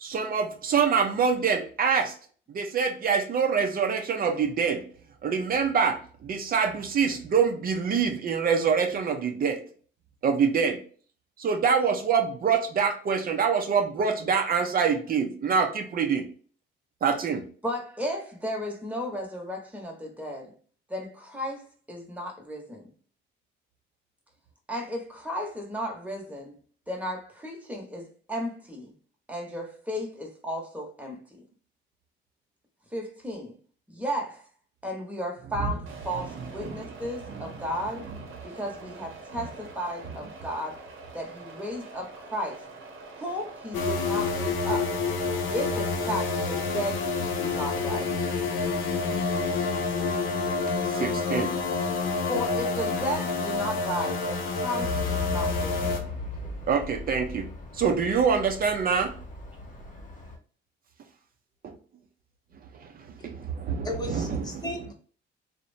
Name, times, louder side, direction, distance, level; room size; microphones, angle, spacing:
voice 1, 0.0-2.1 2.5-4.8 5.2-9.6 10.2-10.8 11.4-16.3 17.0-17.4 36.6-37.0 37.3-37.4 50.9-51.5 56.6-59.1 62.8-64.7, right 6 dB, 50° right, 0.5 m, -25 dB
voice 2, 17.6-20.5 20.9-22.9 24.7-26.5 26.9-28.9 29.3-31.4 32.9-33.5 33.9-34.5 34.8-38.1 38.4-40.8 41.1-42.6 43.1-44.9 45.5-48.2 52.3-56.0, equal, 5° right, 0.9 m, -34 dB
Digi Choir, 35.9-44.5, right 3 dB, 85° right, 0.7 m, -45 dB
sound 1, 43.7-56.0, left 4 dB, 85° left, 0.6 m, -28 dB
Truck / Idling, 54.8-60.4, left 6 dB, 40° left, 1.0 m, -36 dB
voice 3, 63.8-64.9, left 1 dB, 20° left, 0.8 m, -35 dB
2.8 x 2.1 x 2.5 m
cardioid pair, 90°, 20 cm